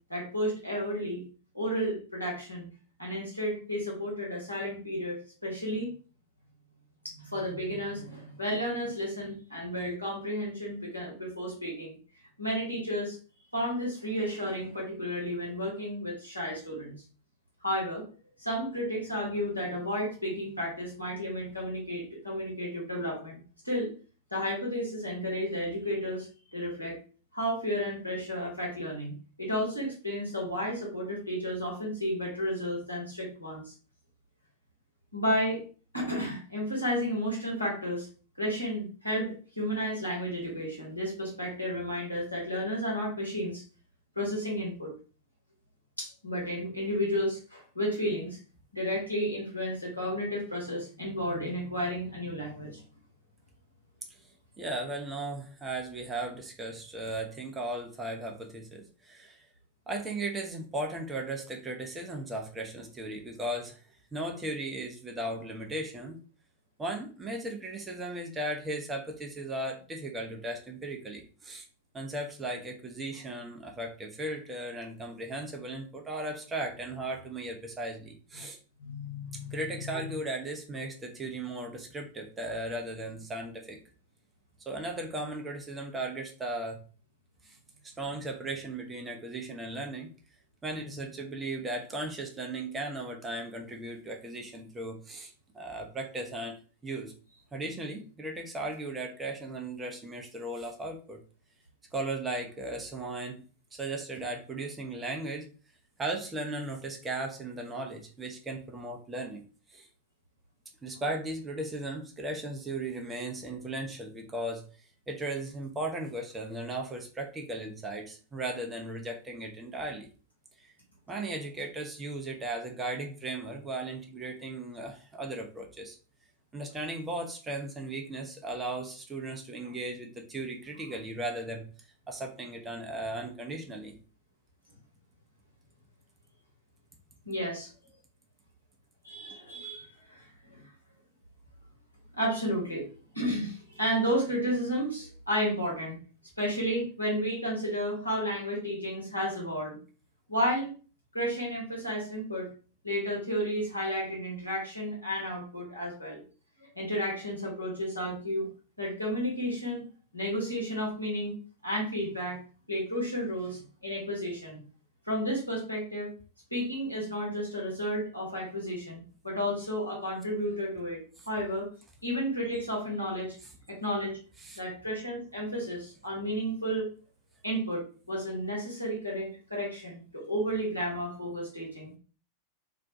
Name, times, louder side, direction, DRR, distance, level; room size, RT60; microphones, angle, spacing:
voice 1, 0.1-1.2 1.5-2.7 3.0-5.9 7.0-12.0 12.4-13.2 13.5-16.9 17.6-18.1 18.4-23.9 24.3-27.0 27.3-33.7 35.1-35.6 35.9-38.1 38.4-43.6 44.2-44.9 46.0-48.4 48.7-52.8 78.8-80.1 137.2-137.7 139.0-140.6 142.1-142.9 143.1-146.0 146.4-149.8 150.3-150.7 151.1-152.5 152.8-156.2 156.6-158.5 158.8-159.9 160.1-161.3 161.6-162.4 162.7-164.6 165.1-166.1 166.5-171.0 171.3-171.7 172.0-173.4 173.7-174.2 174.5-176.9 177.4-182.0, equal, 85° left, -3 dB, 1.0 m, -32 dB
voice 2, 54.6-59.5 59.9-63.8 64.1-66.2 66.8-71.7 71.9-78.6 79.5-83.8 84.7-86.8 87.4-87.6 88.0-90.1 90.6-97.1 97.5-101.2 101.9-103.4 103.7-105.5 106.0-109.4 109.7-109.9 110.8-114.7 115.1-120.1 120.6-120.7 121.1-126.0 126.5-131.7 132.1-133.9 174.4-174.6, right 2 dB, 15° right, 1 dB, 0.5 m, -36 dB
2.4 x 2.2 x 2.6 m, 0.37 s
figure-of-eight pair, 90°, 0 cm